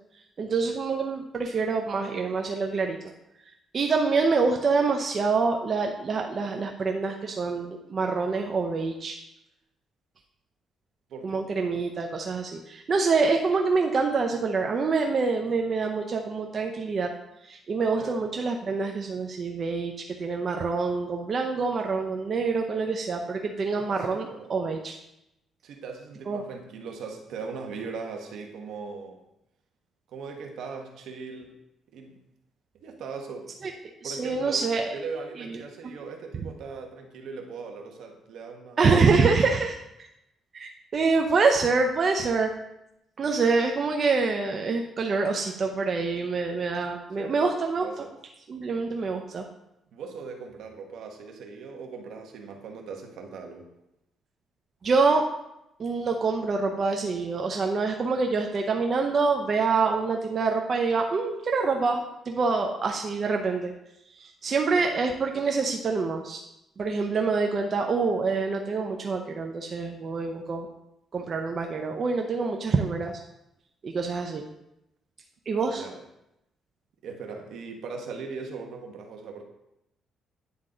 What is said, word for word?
Entonces como que me prefiero más irme hacia lo clarito. Y también me gusta demasiado la- la- la- las prendas que son marrones o beige, ¿Por qué? como cremita, cosas así. No sé, es como que me encanta ese color. A mí me, me, me, me da mucha como tranquilidad. Y me gustan Pero, mucho las prendas que son así beige, que tienen marrón con blanco, marrón con negro, con lo que sea, pero que tengan marrón pero o beige. si te hace sentir más Tipo, tranquilo, o sea, si te da unas vibras así como, como de que estás chill y, y ya está. so- sí, Por sí, no ejemplo, sé. yo le veo a alguien de mi Y- clase y digo, este tipo está tranquilo y le puedo hablar, o sea, le da una, una vibra. Eh, puede ser, puede ser. No sé, es como que es color osito por ahí, me, me da, me, me Sí, gusta, me puede gusta, ser. simplemente me gusta. ¿Vos sos de comprar ropa así de seguido o compras así más cuando te hace falta algo? Yo no compro ropa de seguido, o sea, no es como que yo esté caminando, vea una tienda de ropa y diga, "Mm, quiero ropa", tipo así de repente. Siempre es porque necesito nomás. Por ejemplo, me doy cuenta, uh, eh, no tengo mucho vaquero, entonces voy y busco comprar un vaquero. Uy, no tengo muchas remeras y cosas así. ¿Y vos? Ya, y espera, y para salir y eso vos no compras, o sea,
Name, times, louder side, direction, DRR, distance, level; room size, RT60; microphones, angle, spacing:
voice 1, 0.4-3.0 3.7-9.2 11.2-17.1 17.4-25.0 26.3-26.4 34.0-34.9 38.8-39.7 40.5-42.5 43.2-47.9 48.5-49.5 54.8-55.2 55.8-63.7 64.2-66.4 66.8-70.7 71.1-73.2 73.8-74.4 75.5-75.8, right 4 dB, 45° right, 3 dB, 0.6 m, -26 dB
voice 2, 11.1-11.4 17.9-18.2 23.8-24.5 25.6-29.2 30.1-31.5 31.9-32.2 32.8-33.5 34.0-34.6 34.9-39.7 47.2-47.5 47.8-48.1 49.9-53.7 64.7-64.9 75.7-76.1 77.0-79.4, right 5 dB, 75° right, 3 dB, 1.1 m, -39 dB
9.4 x 3.6 x 3.8 m, 0.85 s
cardioid pair, 90°, 0 cm